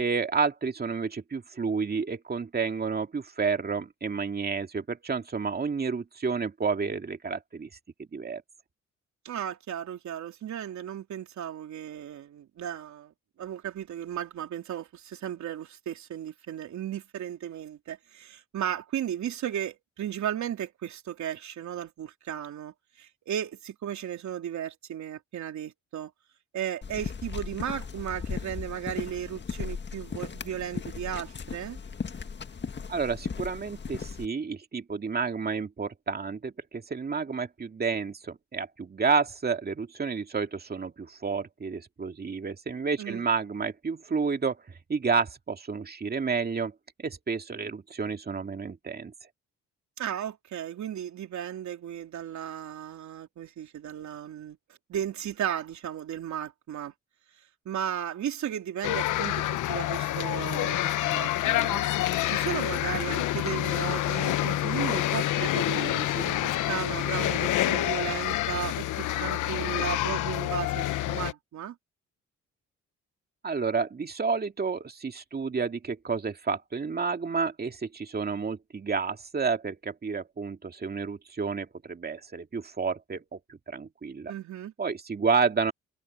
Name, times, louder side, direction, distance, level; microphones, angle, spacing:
voice 1, 0.0-7.7 8.0-8.4 32.9-44.6 44.9-49.1 73.4-84.3 84.8-85.7, right 5 dB, 30° right, 2.3 m, -30 dB
voice 2, 9.2-26.1 26.5-31.8 43.0-43.2 50.0-54.6 54.9-56.9 57.7-59.4 59.7-61.8 62.3-71.8 84.3-84.7, right 10 dB, 70° right, 3.6 m, -35 dB
sound 1, 26.8-34.3, left 6 dB, 35° left, 1.8 m, -37 dB
sound 2, 58.8-71.3, left 14 dB, 80° left, 1.1 m, -28 dB
Cricket / Waves surf, 63.5-68.6, left 9 dB, 60° left, 1.8 m, -43 dB
cardioid pair, 90°, 30 cm